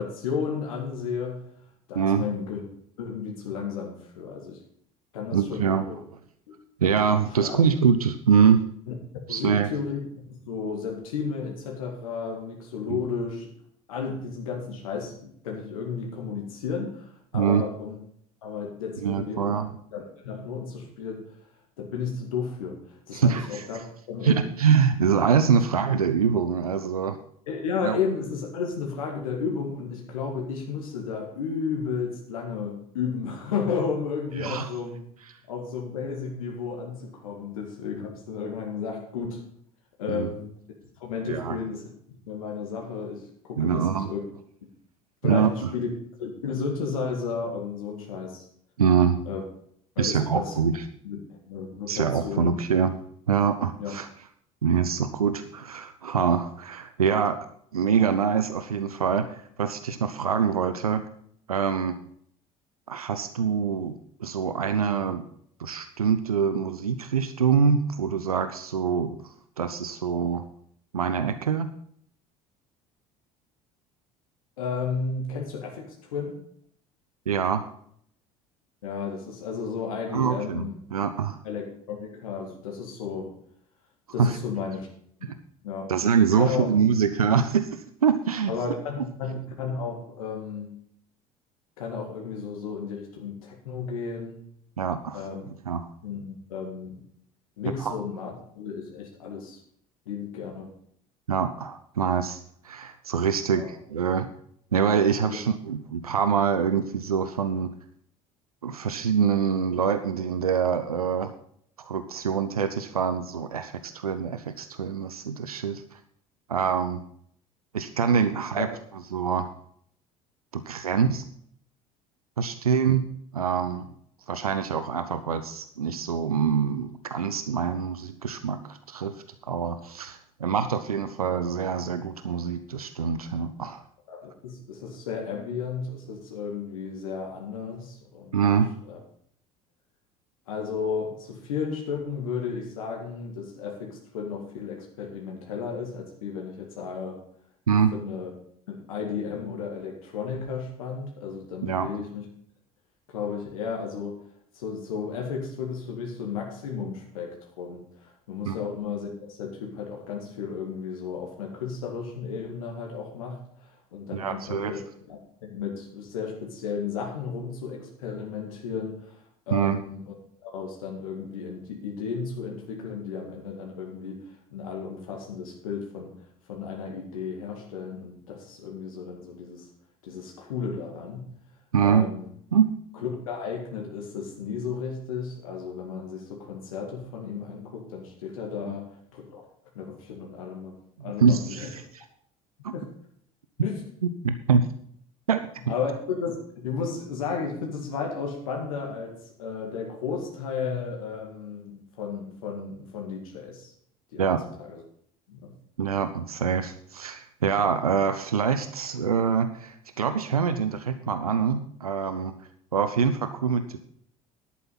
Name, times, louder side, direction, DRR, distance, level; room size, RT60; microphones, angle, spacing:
voice 1, 0.0-1.5 1.9-2.6 3.0-4.6 5.1-6.0 6.5-6.6 7.2-7.6 8.9-9.0 9.3-13.5 13.9-18.0 18.4-19.6 19.9-21.2 21.8-22.8 23.1-24.5 27.5-35.0 35.5-39.4 40.0-40.6 41.0-44.2 45.2-45.9 46.2-48.4 49.3-49.4 50.0-50.5 51.0-51.2 51.5-52.5 53.8-53.9 74.6-76.3 78.8-80.8 81.4-83.3 84.1-84.9 85.2-85.3 85.6-85.9 86.3-86.7 88.5-90.8 91.8-94.4 95.1-95.4 96.0-97.0 97.6-99.6 100.1-100.7 103.5-103.7 105.3-105.4 118.6-118.7 134.1-138.5 138.9-139.0 140.5-147.2 147.7-148.3 148.7-152.2 153.1-154.2 154.5-164.8 165.1-170.1 170.4-176.1 176.5-179.7 180.0-181.3 181.8-182.3 183.0-189.5 189.7-191.7 192.7-192.9 193.6-193.8 195.7-203.7 204.1-204.3 204.6-204.8 205.3-205.6, left 6 dB, 70° left, 1 dB, 2.0 m, -33 dB
voice 2, 5.3-5.9 6.8-8.6 9.3-9.7 12.9-13.0 17.3-17.6 19.0-19.7 23.1-23.6 24.2-27.2 27.8-28.0 34.4-34.7 40.1-40.3 41.3-41.6 43.6-44.1 45.2-45.7 48.8-49.2 50.0-50.8 51.9-52.9 53.3-54.1 54.6-57.4 57.7-61.1 61.5-62.0 62.9-65.2 65.6-70.5 70.9-71.7 77.3-77.7 80.1-80.6 80.9-81.4 84.2-84.4 85.2-85.3 85.9-87.7 88.0-88.5 94.8-95.2 95.7-95.9 97.8-98.0 101.3-104.3 104.7-107.7 108.6-111.3 111.8-116.0 116.5-117.0 117.7-118.7 119.1-119.5 120.5-121.2 122.4-123.0 123.3-123.9 124.3-129.1 129.5-133.8 138.3-138.7 147.7-147.9 151.6-151.9 158.4-158.6 164.1-164.7 169.5-169.8 181.7-182.1 182.5-182.7 191.2-191.8 192.6-192.7 194.0-194.7 195.3-195.7 204.2-204.4 205.8-212.4 212.7-213.8, right 7 dB, 80° right, 10 dB, 0.6 m, -24 dB
11.0 x 8.4 x 5.7 m, 0.64 s
figure-of-eight pair, 60°, 18 cm